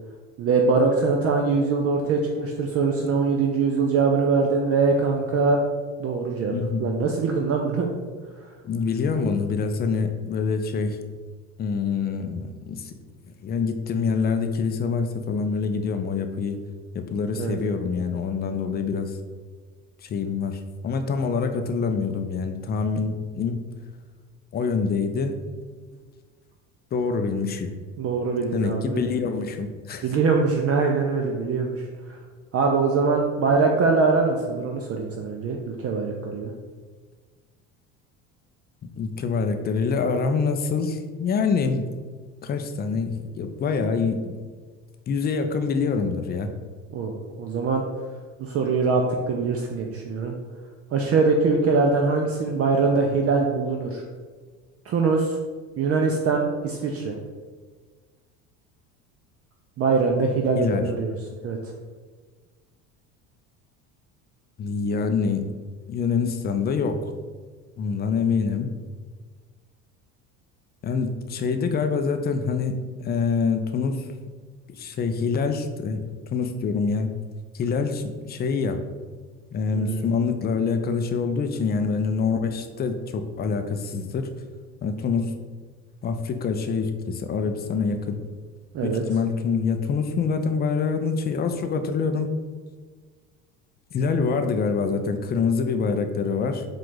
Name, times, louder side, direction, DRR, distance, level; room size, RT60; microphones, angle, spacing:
voice 1, 0.4-5.6 6.0-6.5 6.8-7.9 17.4-17.6 28.0-29.0 30.0-31.8 32.1-32.2 32.5-36.5 46.9-47.8 48.4-50.3 50.9-54.0 54.9-55.4 55.8-57.2 59.8-61.1 61.4-61.6 79.7-80.1 88.7-89.0, right 4 dB, 40° right, 1 dB, 0.5 m, -23 dB
voice 2, 6.5-6.9 8.6-11.0 11.6-12.9 13.4-16.6 16.9-19.2 20.0-23.7 24.5-25.4 26.9-27.7 28.5-30.1 39.0-41.9 42.4-44.4 45.1-46.5 60.6-60.8 64.6-65.5 65.9-67.1 67.8-68.7 70.8-74.0 74.7-76.0 76.3-77.1 77.5-78.8 79.5-84.3 84.8-85.3 86.0-88.2 88.8-92.3 93.9-96.6, left 5 dB, 30° left, 8 dB, 0.4 m, -25 dB
4.8 x 2.4 x 3.9 m, 1.5 s
supercardioid pair, 90°, 36 cm